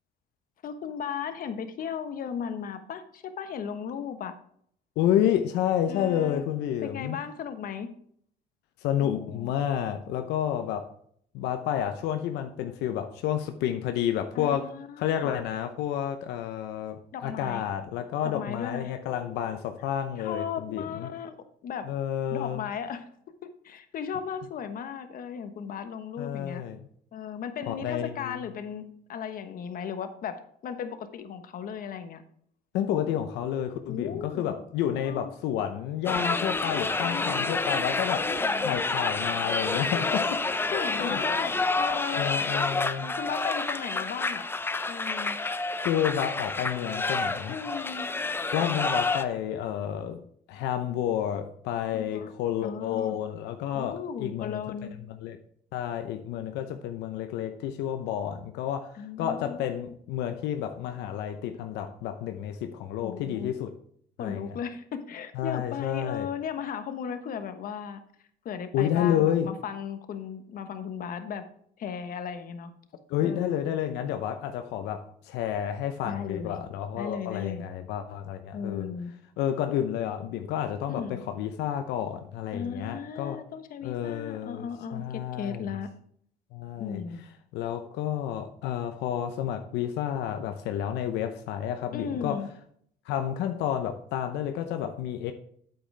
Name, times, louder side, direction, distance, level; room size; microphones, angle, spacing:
voice 1, 0.6-4.3 5.9-6.4 6.8-7.9 9.0-9.5 14.3-15.3 17.1-17.6 18.2-19.5 20.2-21.3 21.6-21.9 22.3-23.0 23.4-26.6 27.1-32.2 33.9-34.6 34.9-35.3 37.0-37.6 38.2-38.8 39.9-40.4 40.7-42.3 42.9-44.5 44.9-45.4 47.5-48.1 51.9-52.3 52.6-53.2 53.7-55.0 58.9-59.8 63.0-63.5 64.2-68.0 68.4-71.4 71.8-72.7 73.2-73.8 76.0-76.6 77.0-77.6 78.5-79.1 80.9-81.2 82.5-85.9 86.8-87.2 91.9-92.5, left 7 dB, 55° left, 1.2 m, -36 dB
voice 2, 5.0-7.2 8.8-10.9 11.3-14.7 15.0-21.1 21.9-22.6 26.2-26.8 27.7-28.4 32.7-38.3 38.6-40.3 40.9-41.2 42.2-43.1 45.8-47.5 48.5-50.2 50.5-54.6 55.2-55.4 55.7-63.7 64.2-64.6 65.3-66.3 68.7-69.5 73.1-78.9 79.4-83.4 83.8-84.7 84.9-85.7 86.5-87.0 87.5-92.4 93.1-95.3, left 10 dB, 90° left, 0.8 m, -30 dB
sound 1, 36.1-49.2, left 3 dB, 15° left, 0.5 m, -29 dB
8.7 x 8.0 x 3.4 m
cardioid pair, 110°, 17 cm